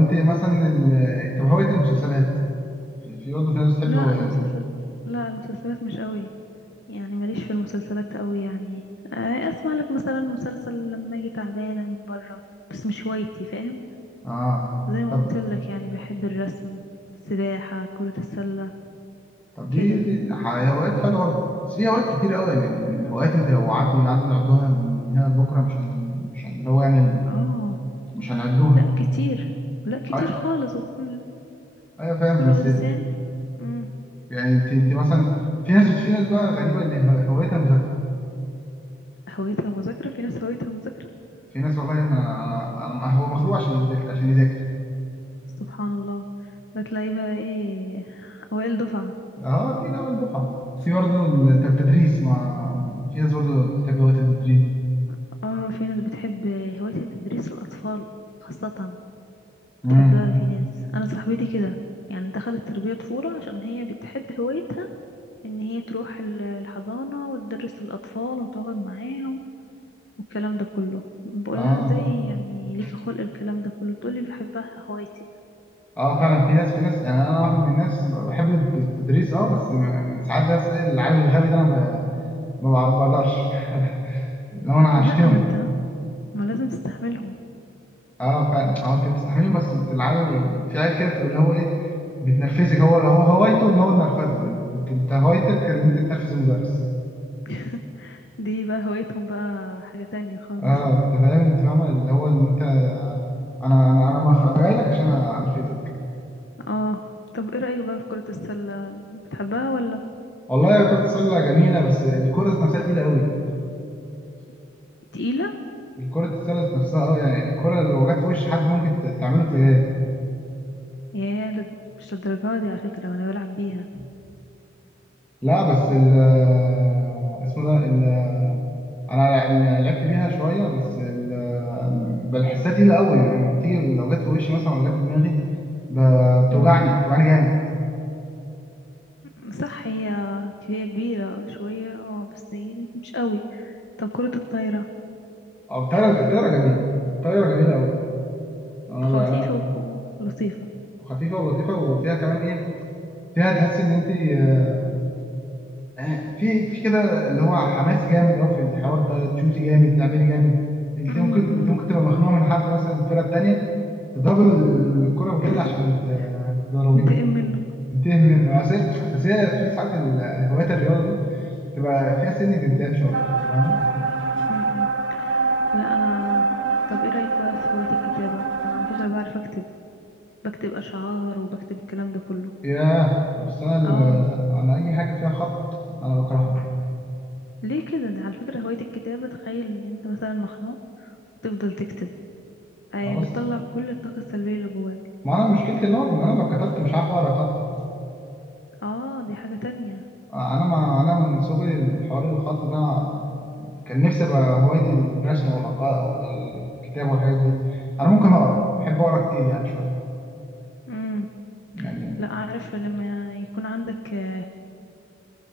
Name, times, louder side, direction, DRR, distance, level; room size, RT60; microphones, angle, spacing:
voice 1, 0.0-2.3 3.0-4.4 14.2-14.7 15.1-15.3 19.6-21.4 21.7-27.3 28.1-28.8 30.1-30.3 32.0-32.9 34.3-35.4 35.7-37.9 41.5-44.5 49.4-50.5 50.9-54.7 59.8-60.2 71.5-72.0 76.0-82.1 82.6-85.4 88.2-91.7 92.2-96.7 100.6-103.2 103.6-105.8 110.5-113.3 116.0-119.9 125.4-128.6 129.1-135.4 135.9-137.6 145.7-146.9 147.2-148.0 148.9-149.5 151.0-152.6 153.4-155.0 156.0-160.6 161.0-163.6 164.1-167.2 167.9-171.5 171.7-173.8 182.6-185.5 185.9-186.7 193.1-193.3 195.2-197.7 200.3-203.2 203.6-209.9 211.7-212.2, equal, 10° left, -1 dB, 1.9 m, -20 dB
voice 2, 3.9-4.6 5.1-6.3 6.9-8.8 9.1-12.4 12.7-13.8 14.9-16.8 17.2-18.7 19.7-20.0 27.3-27.8 28.4-29.6 29.8-31.2 32.4-33.0 33.6-33.9 39.3-41.1 45.6-49.1 55.1-55.2 55.4-58.1 58.4-59.0 59.9-61.8 62.1-64.9 65.4-69.4 70.3-71.0 71.3-75.1 84.9-85.7 86.3-87.4 97.4-100.9 106.6-110.0 115.1-115.5 121.1-121.7 122.0-123.9 136.5-136.8 139.4-144.9 149.0-150.6 161.1-161.8 165.4-165.7 166.1-166.3 166.9-167.6 168.5-168.6 174.5-179.6 180.4-182.5 183.8-184.2 187.6-191.1 191.4-192.1 192.9-195.0 198.8-200.0 210.9-211.3 211.8-214.4, left 1 dB, 65° left, 7 dB, 1.0 m, -29 dB
sound 1, 173.1-179.1, right 4 dB, 85° right, 1.1 m, -23 dB
25.0 x 21.0 x 6.3 m, 2.9 s
head